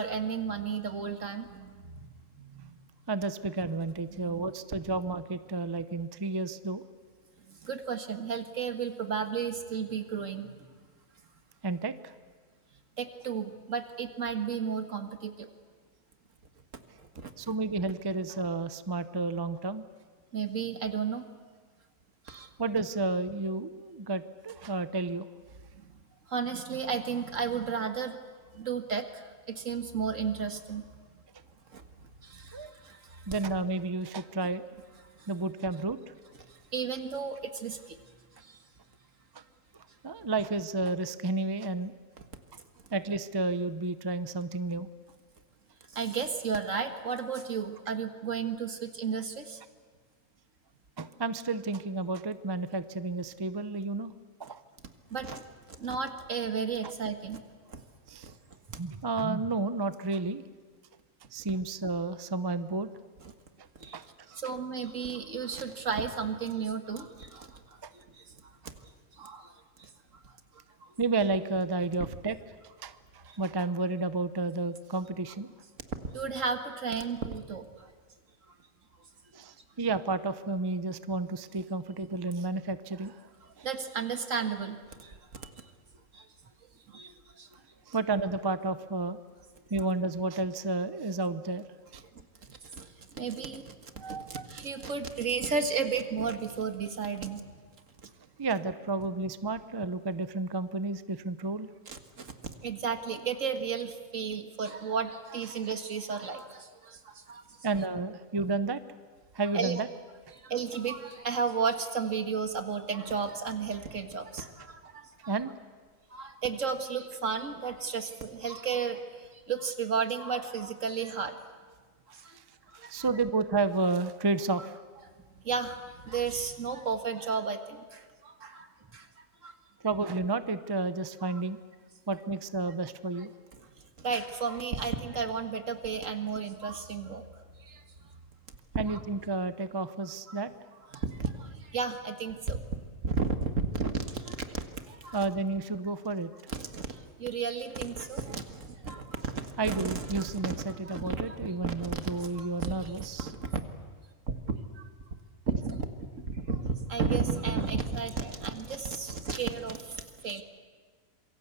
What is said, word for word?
earning money the whole time. And that's big advantage. Uh, what's the job market uh, like in three years though? Good question. Healthcare will probably still be growing. And tech? Tech too, but it might be more competitive. So maybe healthcare is uh, smarter long term. Maybe, I don't know. What does uh, you gut uh, tell you? Honestly, I think I would rather do tech. It seems more interesting. Then uh, maybe you should try the bootcamp route. Even though it's risky. Uh, life is a risk anyway, and at least uh, you'd be trying something new. I guess you're right. What about you? Are you going to switch industries? I'm still thinking about it. Manufacturing is stable, you know. But not a very exciting. Uh, no, not really. Seems uh, some I'm bored. So maybe you should try something new too. Maybe I like uh, the idea of tech, but I'm worried about uh, the competition. You would have to train too though. Yeah, part of uh, me just want to stay comfortable in manufacturing, That's understandable. but another part of uh, me wonders what else uh, is out there. Maybe you could research a bit more before deciding. Yeah, that probably smart. Uh, look at different companies, different role. Exactly. Get a real feel for what these industries are like. And uh, you done that? Have you A, done li- that? a little bit. I have watched some videos about tech jobs and healthcare jobs. And Tech jobs look fun but stressful. Healthcare looks rewarding but physically hard. so they both have uh, trades off. Yeah, there's no perfect job, I think. Probably not. It uh, just finding what makes uh, best for you. Right, for me, I think I want better pay and more interesting work. And you think uh, tech offers that? Yeah, I think so. Uh, then you should go for it. You really think so? I do. You seem excited about it, even though you are nervous. I guess I'm excited. I'm just scared of fail.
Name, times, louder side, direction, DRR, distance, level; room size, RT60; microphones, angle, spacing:
voice 1, 0.0-2.1 2.3-2.8 4.1-4.5 7.4-10.6 13.0-15.5 17.0-17.3 20.3-21.3 22.3-22.5 25.8-25.9 26.3-28.2 28.5-30.9 31.7-31.8 32.2-33.3 35.2-35.3 36.5-38.0 38.3-38.6 45.9-49.6 55.1-57.4 57.7-57.8 58.2-58.4 58.7-58.8 63.2-63.3 63.8-68.5 69.1-69.9 70.2-70.3 70.8-70.9 73.3-73.4 75.9-77.9 83.6-85.7 86.1-86.3 86.9-87.6 87.9-88.0 92.1-97.5 98.0-98.1 101.9-102.3 102.6-107.4 109.5-109.8 110.3-115.3 116.1-121.4 122.1-122.4 122.7-123.1 125.3-129.6 131.2-131.4 133.5-137.3 137.6-137.8 138.8-139.0 140.3-140.4 140.9-142.6 143.0-145.2 146.5-153.6 154.3-154.4 154.7-154.9 155.5-160.4, right 5 dB, 60° right, 7 dB, 2.0 m, -34 dB
voice 2, 3.1-6.8 11.6-12.1 17.4-19.8 22.6-25.3 32.5-32.7 33.3-34.6 35.3-36.1 39.3-39.4 40.0-41.9 42.9-44.9 51.0-54.1 54.4-54.6 58.1-58.3 58.8-60.4 61.3-62.9 63.9-64.0 64.3-64.4 67.8-67.9 71.0-72.4 72.8-75.5 79.3-83.2 83.6-83.7 87.9-89.2 89.7-91.7 91.9-92.0 94.0-94.4 98.4-101.7 107.6-108.8 109.3-109.9 115.3-115.5 122.1-122.3 122.7-124.8 129.8-131.6 132.1-133.3 138.8-140.5 145.1-146.3 149.6-153.3, right 3 dB, 25° right, 12 dB, 0.5 m, -31 dB
26.5 x 23.5 x 8.2 m, 1.5 s
omnidirectional pair, 1.5 m